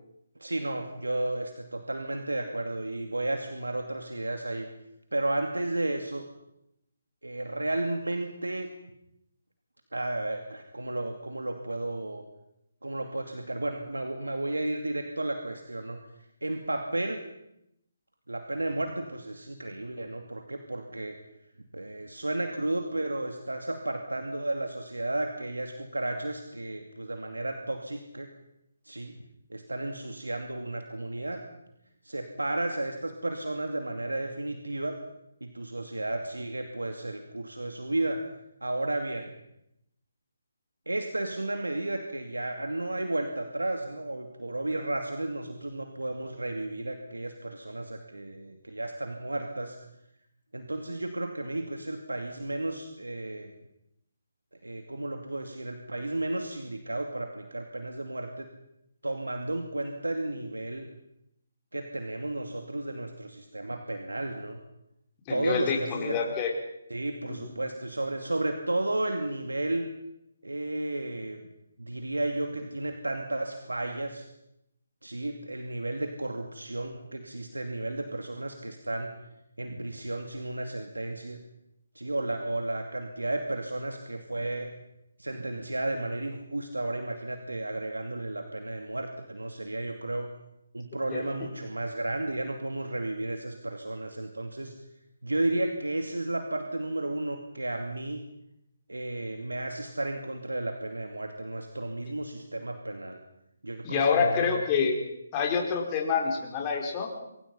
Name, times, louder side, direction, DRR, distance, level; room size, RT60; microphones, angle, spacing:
voice 1, 0.4-4.7 5.1-6.2 7.2-8.7 9.9-12.2 12.8-16.0 16.4-17.2 18.3-21.2 21.7-28.3 28.8-29.2 29.5-31.4 32.0-35.0 35.4-38.3 38.6-39.3 40.9-49.8 50.5-53.5 54.6-58.5 59.0-60.9 61.7-64.6 65.3-66.4 66.9-69.9 70.4-71.5 71.8-74.3 75.0-79.1 79.6-81.4 81.9-84.7 85.2-90.3 90.7-94.7 95.2-98.2 98.9-103.2 103.6-104.6, right 2 dB, 80° right, 5 dB, 2.5 m, -33 dB
voice 2, 65.3-66.5 67.3-67.5 91.1-91.2 103.8-105.0 105.3-107.1, left 6 dB, 25° left, 1 dB, 4.9 m, -27 dB
28.0 x 24.5 x 5.7 m, 0.82 s
figure-of-eight pair, 145°, 0 cm